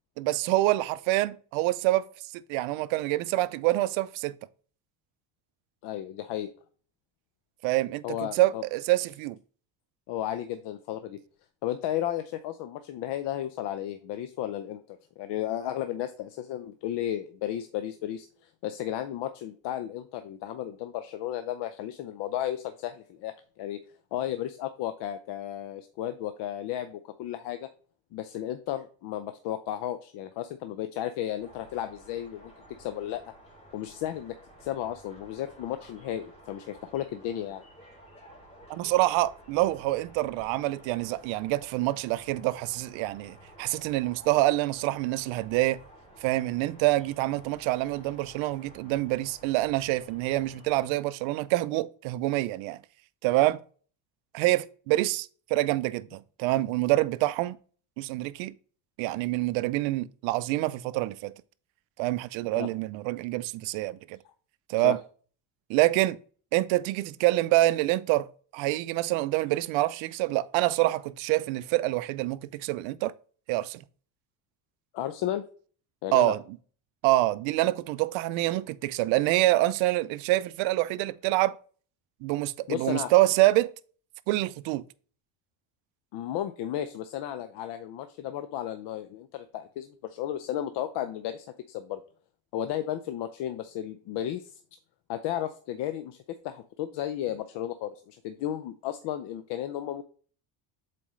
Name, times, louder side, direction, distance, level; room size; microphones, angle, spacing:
voice 1, 0.2-2.0 2.3-4.3 7.6-9.4 38.7-45.8 46.2-52.8 53.2-53.6 54.3-57.6 58.0-58.5 59.0-61.3 62.0-64.2 64.7-65.0 65.7-66.2 66.5-68.3 68.5-73.1 73.5-73.8 76.1-76.4 77.0-81.6 82.2-83.7 84.3-84.8, right 17 dB, 80° right, 0.6 m, -26 dB
voice 2, 5.8-6.5 8.0-8.6 10.1-11.2 11.6-23.8 24.1-27.7 28.1-32.5 32.8-33.2 33.7-37.6 62.6-62.7 64.8-65.0 74.9-75.4 76.0-76.3 82.7-83.1 86.1-92.0 92.5-94.6 95.1-100.0, left 11 dB, 60° left, 0.6 m, -34 dB
sound 1, 31.4-50.9, right 1 dB, 10° left, 2.9 m, -53 dB
7.4 x 4.2 x 3.1 m
cardioid pair, 125°, 46 cm